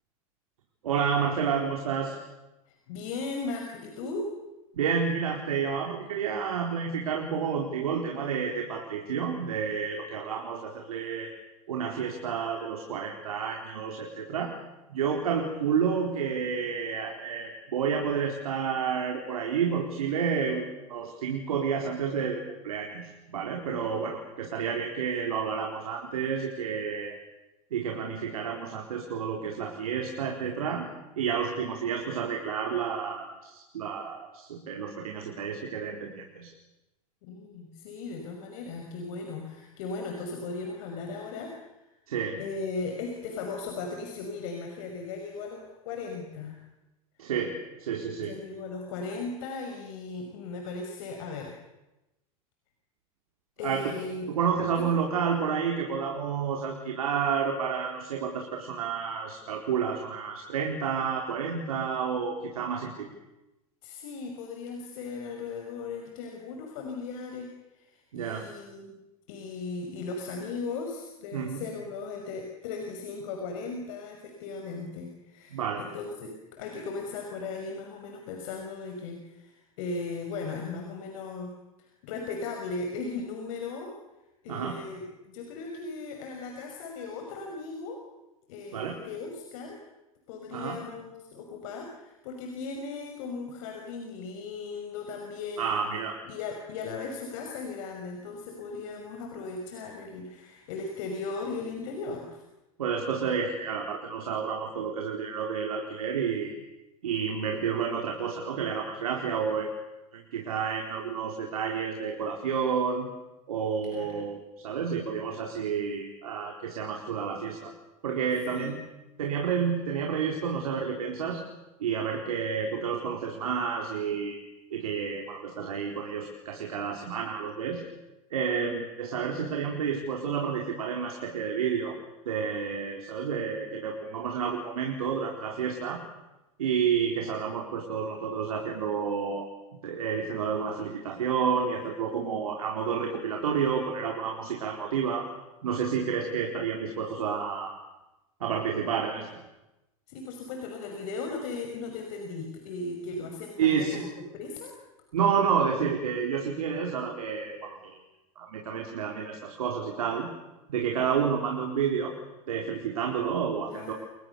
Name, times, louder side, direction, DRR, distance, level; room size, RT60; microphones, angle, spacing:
voice 1, 0.8-2.2 4.7-11.3 11.7-14.5 14.9-27.2 27.7-30.8 31.2-36.5 42.1-42.4 47.2-48.4 53.6-53.9 54.3-63.1 68.1-68.5 71.3-71.6 75.5-75.8 84.5-84.8 88.7-89.0 90.5-90.8 95.6-96.2 102.8-106.6 107.0-109.7 110.1-113.1 113.5-117.7 118.0-118.8 119.2-121.4 121.8-124.4 124.7-127.8 128.3-131.9 132.3-136.0 136.6-139.5 139.8-145.3 145.6-147.8 148.4-149.3 153.6-154.0 155.1-158.0 158.4-160.3 160.7-162.1 162.5-163.9, right 6 dB, 80° right, 1 dB, 4.4 m, -30 dB
voice 2, 2.7-4.3 23.6-23.8 37.2-41.8 42.4-46.6 48.2-51.5 53.6-54.3 54.8-54.9 63.8-69.0 69.3-84.0 84.4-88.0 88.5-89.8 90.3-95.8 96.3-102.4 113.9-114.1 118.5-118.7 128.6-128.7 150.1-154.1 154.3-154.7 163.7-163.9, left 4 dB, 65° left, 3 dB, 5.8 m, -37 dB
30.0 x 26.5 x 7.0 m, 0.99 s
hypercardioid pair, 85°, 18 cm